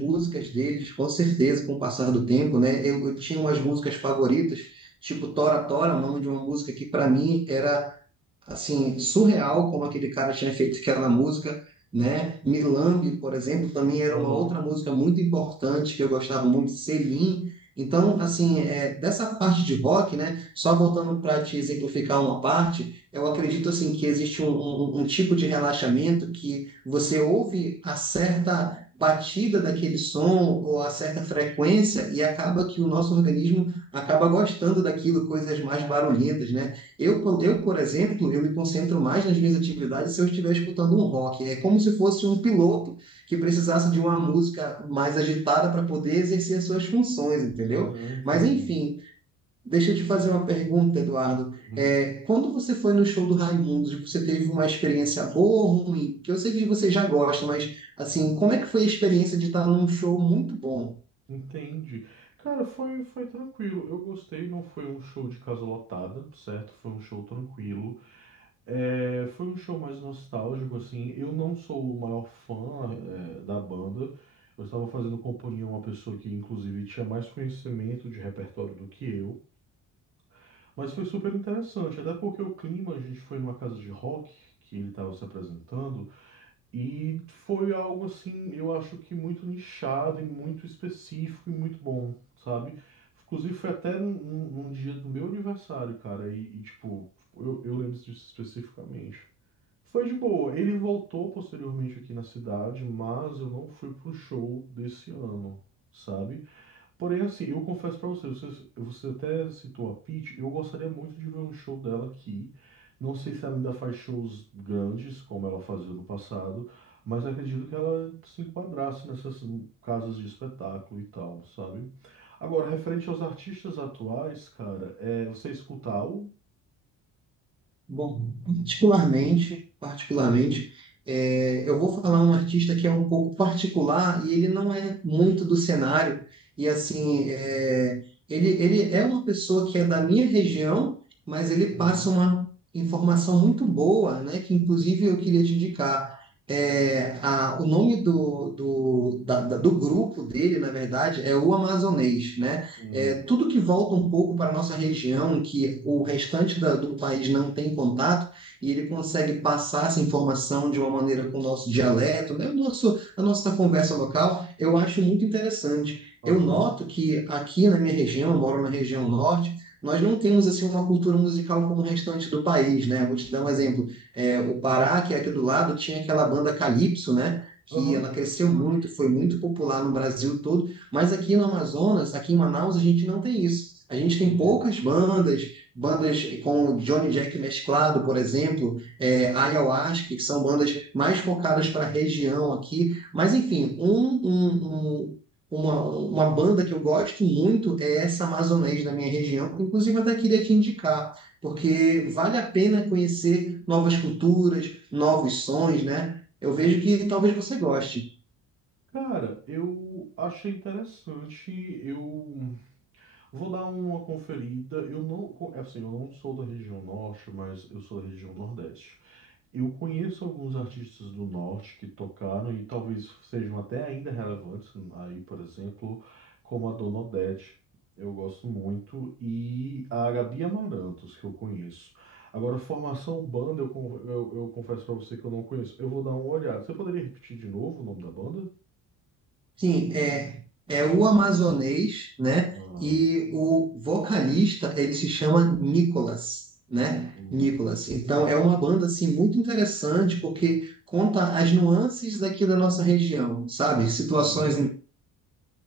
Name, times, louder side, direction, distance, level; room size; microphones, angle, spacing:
voice 1, 0.0-8.0 8.5-11.6 11.9-49.1 49.6-60.9 127.9-136.2 136.6-138.0 138.3-141.0 141.3-142.5 142.7-146.2 146.5-195.1 195.5-208.1 239.6-240.4 240.7-242.5 242.8-246.4 246.7-254.7, right 3 dB, 15° right, 1.5 m, -24 dB
voice 2, 14.1-14.5 47.7-48.7 51.7-51.9 61.3-79.4 80.3-97.1 97.4-99.2 99.9-105.6 105.9-126.3 141.7-142.1 152.8-153.2 166.2-166.8 173.4-173.8 177.7-178.1 184.3-184.6 208.9-212.7 213.0-227.5 228.0-238.5 242.5-243.0 247.1-247.5 254.1-254.6, right 6 dB, 40° right, 2.1 m, -34 dB
9.0 x 6.9 x 3.4 m
cardioid pair, 180°, 34 cm